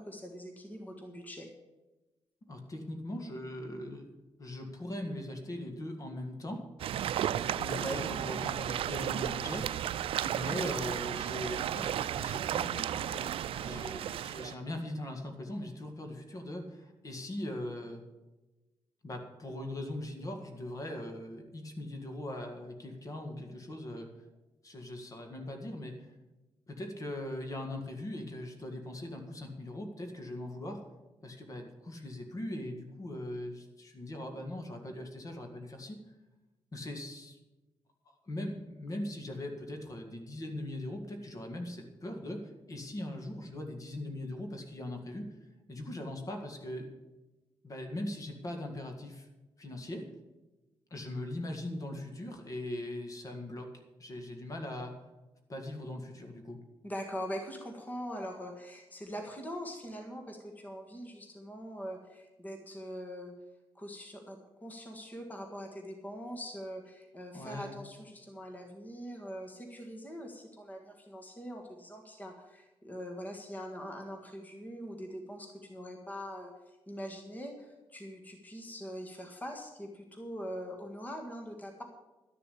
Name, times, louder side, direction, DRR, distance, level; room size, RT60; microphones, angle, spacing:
voice 1, 0.0-1.5 7.7-7.9 56.8-63.3 63.7-81.8, equal, 20° left, 3 dB, 1.7 m, -43 dB
voice 2, 2.4-4.1 4.4-6.6 7.6-13.3 13.6-18.0 19.0-24.1 24.6-26.1 26.7-30.8 31.2-36.0 36.7-37.4 38.1-45.3 45.7-46.9 47.6-49.3 49.6-50.1 50.9-53.7 54.0-54.9 55.5-56.6 67.3-67.7, left 1 dB, 40° left, 4 dB, 1.9 m, -40 dB
sound 1, 6.8-14.5, right 10 dB, 85° right, 0.4 m, -34 dB
12.0 x 7.0 x 8.4 m, 1.1 s
wide cardioid pair, 125°, 9 cm